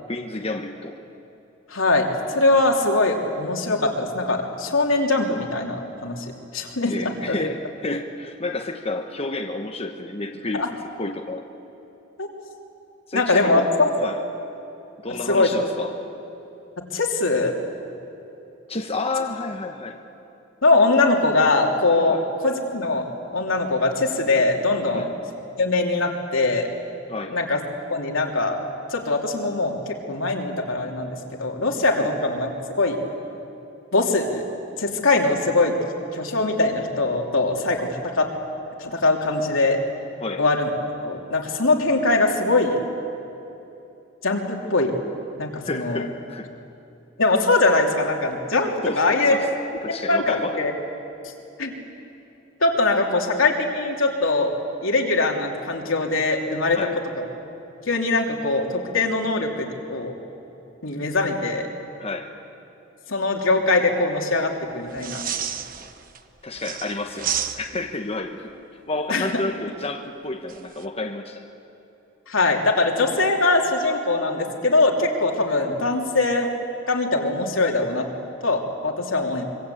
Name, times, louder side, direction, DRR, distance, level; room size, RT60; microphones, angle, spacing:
voice 1, 0.1-1.0 6.9-11.4 13.1-14.2 15.0-16.0 18.7-20.0 22.1-22.2 24.9-25.1 27.1-27.4 32.0-32.1 40.2-40.4 45.7-46.5 48.8-49.5 49.8-50.6 56.7-57.0 62.0-62.3 66.4-68.5 68.9-71.4, left 2 dB, 30° left, 3 dB, 1.2 m, -30 dB
voice 2, 1.7-6.2 6.5-7.4 10.5-10.7 12.2-12.3 13.1-13.9 15.3-15.5 16.9-17.6 20.6-23.1 23.3-25.1 25.6-26.7 27.3-27.6 27.9-28.6 28.9-32.5 32.8-33.0 33.9-34.4 34.8-35.8 36.1-38.3 38.8-39.8 40.4-40.7 41.0-42.8 44.2-44.9 45.4-46.0 47.2-49.4 50.1-50.7 51.6-51.7 52.6-54.5 54.8-56.8 57.9-60.1 60.8-61.7 63.1-65.2 69.1-69.4 72.3-76.5 76.9-78.1 78.4-79.5, left 2 dB, 80° left, 1 dB, 3.1 m, -22 dB
sound 1, 64.9-66.2 66.6-68.0 70.5-70.9, right 8 dB, 45° right, 1.0 m, -30 dB
25.5 x 23.5 x 8.5 m, 2.9 s
head